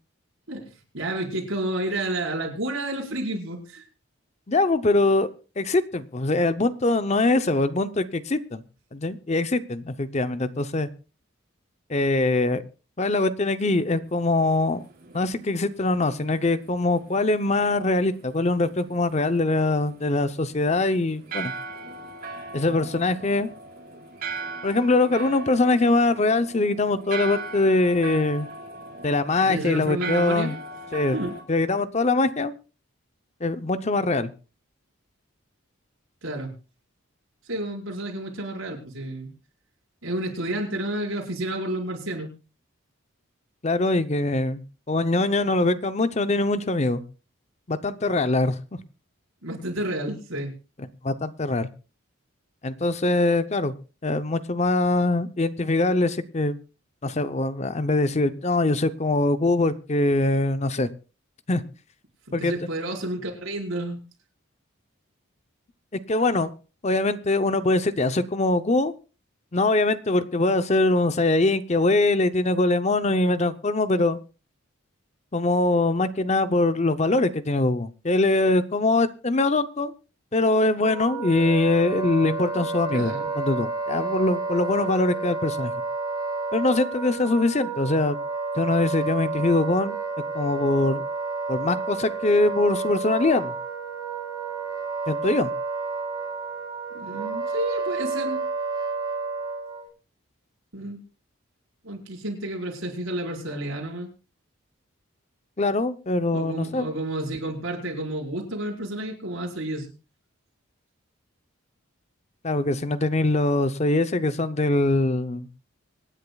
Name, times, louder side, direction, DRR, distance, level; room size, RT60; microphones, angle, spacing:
voice 1, 0.9-3.8 29.4-30.5 31.1-31.3 36.2-36.5 37.5-39.3 40.0-42.3 49.4-50.5 62.3-64.0 82.9-83.3 96.9-98.4 100.7-101.0 101.8-104.1 106.3-109.9, right 1 dB, 75° right, -1 dB, 4.9 m, -30 dB
voice 2, 4.5-5.3 5.6-8.6 8.9-10.9 11.9-12.6 13.0-14.8 15.1-21.5 22.5-23.5 24.6-28.5 29.0-30.5 30.9-31.2 31.5-32.5 33.4-34.3 43.6-47.0 47.7-48.6 51.0-51.7 52.6-53.7 54.0-56.6 57.0-60.9 61.5-61.6 62.3-62.5 66.1-66.5 66.8-68.9 69.5-74.2 75.3-79.9 80.3-85.7 86.5-88.2 88.6-90.0 90.3-91.0 91.5-93.5 95.1-95.5 105.6-106.9 112.4-115.5, left 2 dB, 30° left, 12 dB, 0.6 m, -23 dB
sound 1, 13.7-31.4, right 3 dB, 45° right, 3.5 m, -39 dB
Wind instrument woodwind instrument, 80.7-99.9, right 4 dB, 20° right, 3.5 m, -30 dB
25.5 x 10.0 x 2.3 m, 0.33 s
head